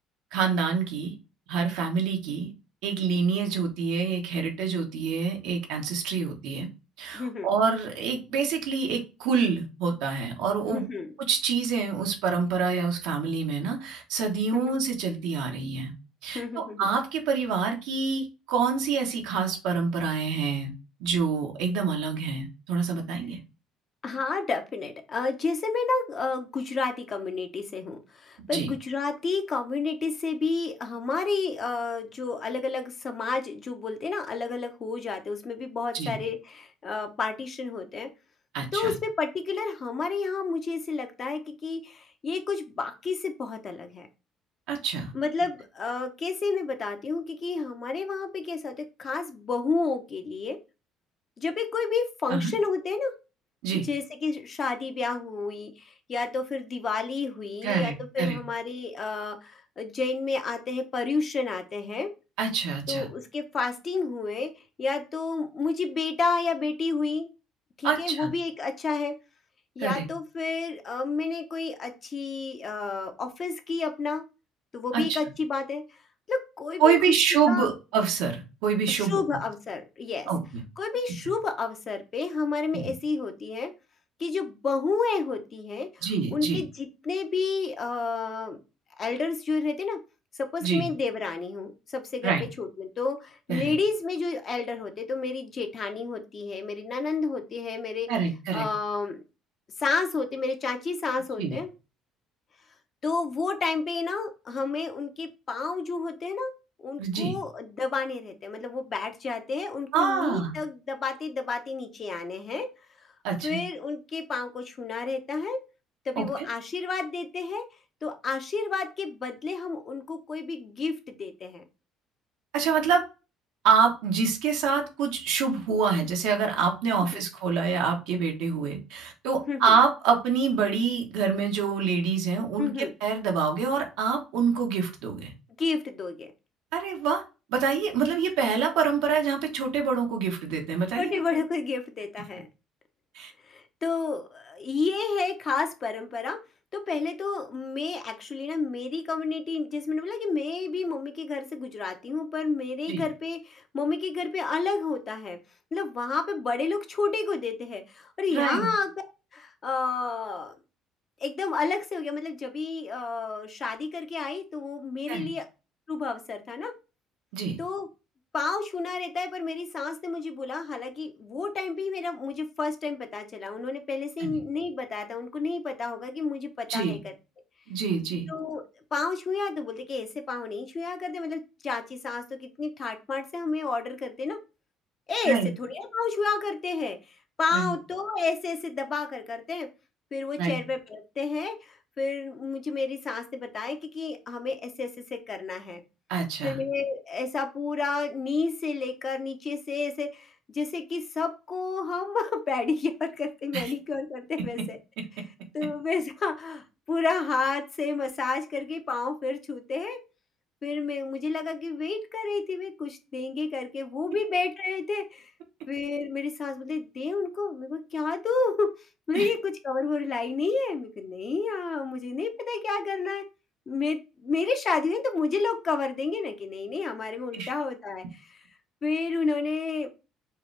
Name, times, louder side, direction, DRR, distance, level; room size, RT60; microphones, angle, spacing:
voice 1, 0.3-1.1 1.5-2.5 2.8-6.7 7.0-10.9 11.3-15.9 16.2-20.7 21.0-23.4 28.5-28.7 35.9-36.2 38.5-38.9 44.7-45.1 52.3-52.5 53.6-53.9 57.6-58.4 62.4-63.1 67.8-68.3 69.8-70.1 74.9-75.2 76.8-79.2 80.3-80.6 82.7-82.9 86.0-86.6 90.6-90.9 92.2-92.4 93.5-93.7 98.1-98.7 101.4-101.6 107.0-107.4 109.9-110.6 113.2-113.6 116.2-116.5 122.5-123.0 123.6-135.3 136.7-137.2 137.5-141.4 143.2-143.3 152.9-153.0 158.3-158.7 165.1-165.3 167.3-167.6 174.2-174.4 176.7-177.0 177.7-178.3 185.3-185.5 187.5-187.7 190.4-190.6 196.1-196.6 203.5-203.7 219.1-219.3 227.3-227.5, right 6 dB, 85° right, 3 dB, 1.0 m, -26 dB
voice 2, 7.1-7.5 10.7-11.1 14.5-14.8 16.3-16.9 24.0-38.1 38.7-44.1 45.1-50.6 51.4-53.1 53.8-62.1 62.9-64.5 64.8-67.3 67.8-69.1 69.8-74.2 74.7-75.8 76.3-76.9 77.5-77.7 78.9-80.3 80.8-83.7 84.2-85.9 86.3-88.6 89.0-90.0 90.5-98.1 98.5-99.2 99.8-101.7 103.0-106.5 106.8-112.7 113.4-115.6 116.1-117.6 118.0-121.6 127.1-127.2 129.5-129.7 132.6-132.9 135.6-136.3 140.9-142.5 143.5-146.4 146.7-155.4 155.7-158.9 159.3-160.6 161.2-165.4 165.9-166.7 167.6-167.9 168.3-177.1 178.3-184.4 185.1-187.0 187.4-189.7 190.1-195.8 196.4-200.3 200.5-204.8 205.5-210.0 210.6-215.3 215.7-218.7 219.1-223.2 223.7-228.1 228.8-229.9, left 4 dB, 40° left, 6 dB, 0.8 m, -30 dB
4.7 x 2.4 x 3.2 m, 0.29 s
cardioid pair, 105°, 0 cm